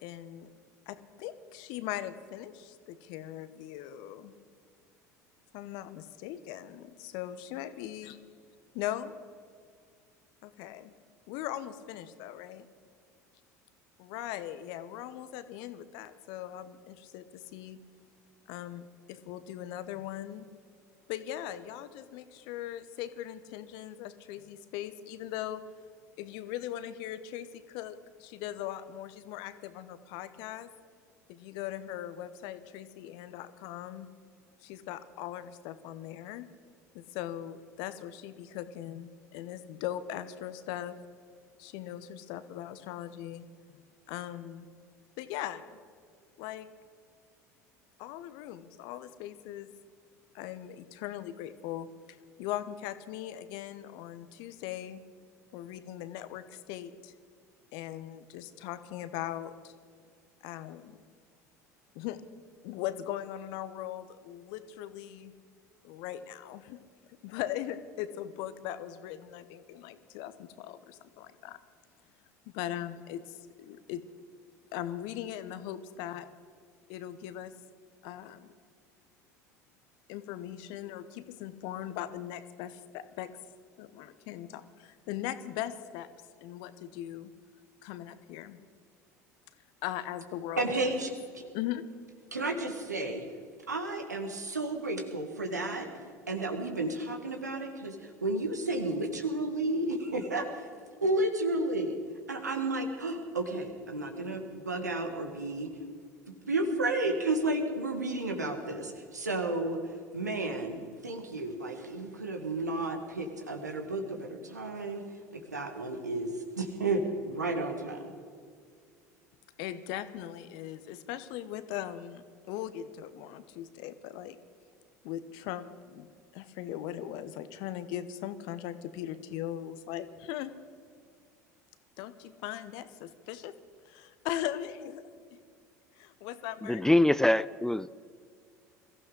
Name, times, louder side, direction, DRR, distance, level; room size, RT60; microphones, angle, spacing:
voice 1, 0.0-0.5 0.9-4.3 5.5-8.2 8.7-9.1 10.4-10.9 11.3-12.6 14.0-17.8 18.5-20.4 21.1-25.6 26.2-30.7 31.3-34.1 34.6-36.5 36.9-41.0 41.6-43.8 44.1-44.7 45.2-45.7 46.4-46.7 48.0-49.7 50.3-55.0 55.5-57.1 57.7-59.7 60.4-61.0 61.9-62.2 62.6-65.3 65.8-66.8 67.1-71.6 72.5-74.0 74.7-76.3 76.9-77.6 78.0-78.5 80.1-83.3 83.8-86.1 86.4-87.3 87.8-88.6 89.8-90.7 91.5-91.9 119.6-124.4 125.0-130.5 132.0-133.5 133.8-135.1 135.9-136.9, left 12 dB, 55° left, 13 dB, 1.0 m, -39 dB
voice 2, 90.6-91.4 92.3-93.2 93.7-95.9 96.3-100.7 101.0-102.0 102.3-105.7 106.5-109.8 110.1-115.0 115.3-118.1, right 2 dB, 85° right, 5 dB, 1.7 m, -32 dB
voice 3, 136.7-137.9, left 1 dB, 5° left, 17 dB, 0.3 m, -24 dB
22.5 x 15.0 x 3.9 m, 2.1 s
figure-of-eight pair, 70°, 9 cm